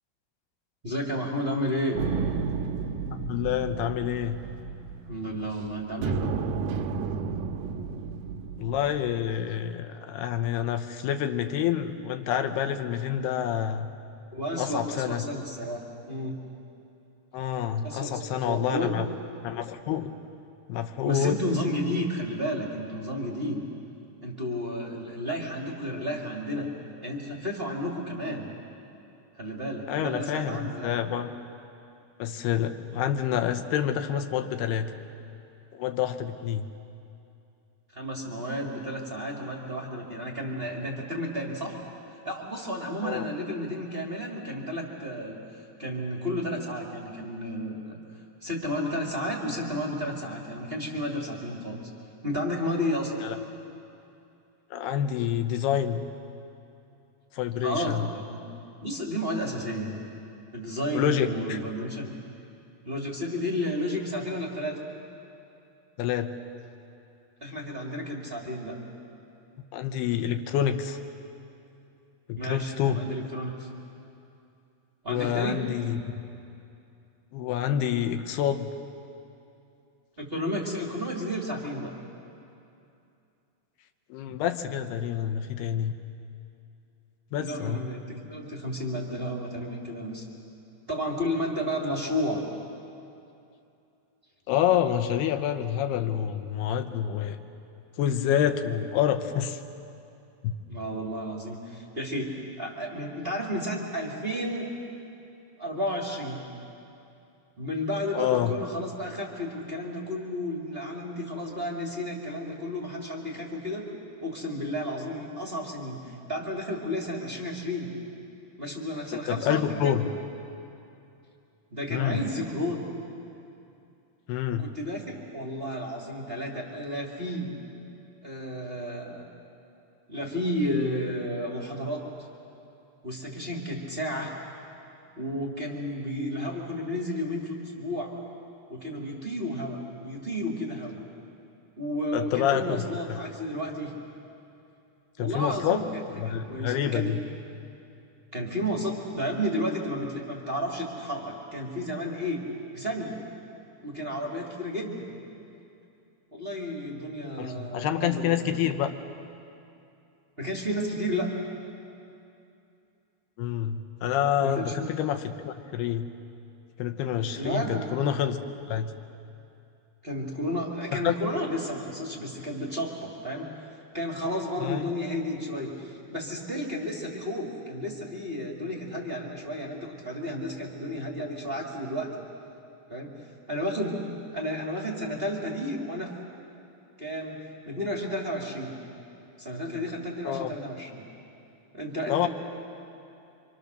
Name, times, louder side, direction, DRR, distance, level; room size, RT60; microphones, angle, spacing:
voice 1, 0.8-2.0 5.0-6.3 14.3-15.8 16.1-16.4 17.8-18.9 21.0-23.6 24.2-26.7 27.0-28.5 29.4-31.0 37.9-41.8 42.1-48.0 48.4-51.9 52.2-53.1 57.6-58.4 58.8-60.0 60.5-62.1 62.8-64.8 67.4-68.8 72.4-73.7 75.0-75.7 80.2-81.9 87.4-90.2 90.9-92.4 100.7-104.7 105.6-106.4 107.6-113.9 114.2-117.9 118.6-120.0 121.7-122.9 124.6-127.5 128.2-129.3 130.1-132.0 133.0-134.3 135.2-138.1 138.7-141.0 141.8-143.9 145.2-147.2 148.3-152.4 152.7-153.2 153.8-155.1 156.3-158.5 160.4-161.3 164.4-164.9 167.4-167.9 170.0-173.5 173.9-182.2 182.9-183.2 183.5-184.1 184.3-186.1 187.0-188.8 189.4-191.0 191.7-192.3, equal, 30° right, -2 dB, 1.1 m, -32 dB
sound 1, 1.9-5.5 6.0-9.4, right 5 dB, 85° right, 2.7 m, -32 dB
voice 2, 3.1-4.4 8.6-13.9 14.6-15.2 17.3-19.1 19.4-20.1 20.7-21.4 29.9-31.4 32.2-34.9 35.7-36.6 43.0-43.3 53.2-53.3 54.7-56.0 57.3-58.1 60.9-61.6 66.0-66.3 69.7-71.0 72.3-73.0 75.1-76.0 77.3-78.7 84.1-85.9 87.3-87.8 94.5-97.4 98.0-99.6 100.4-100.6 108.1-108.6 119.1-120.1 121.9-122.2 124.3-124.7 142.1-142.6 143.1-143.3 145.2-145.8 146.2-147.2 157.4-158.9 163.4-166.1 166.8-168.4 168.7-168.9 170.9-171.1 174.6-174.9 190.3-190.5 192.1-192.3, left 10 dB, 85° left, 6 dB, 3.0 m, -27 dB
26.5 x 25.5 x 6.6 m, 2.7 s
omnidirectional pair, 4.5 m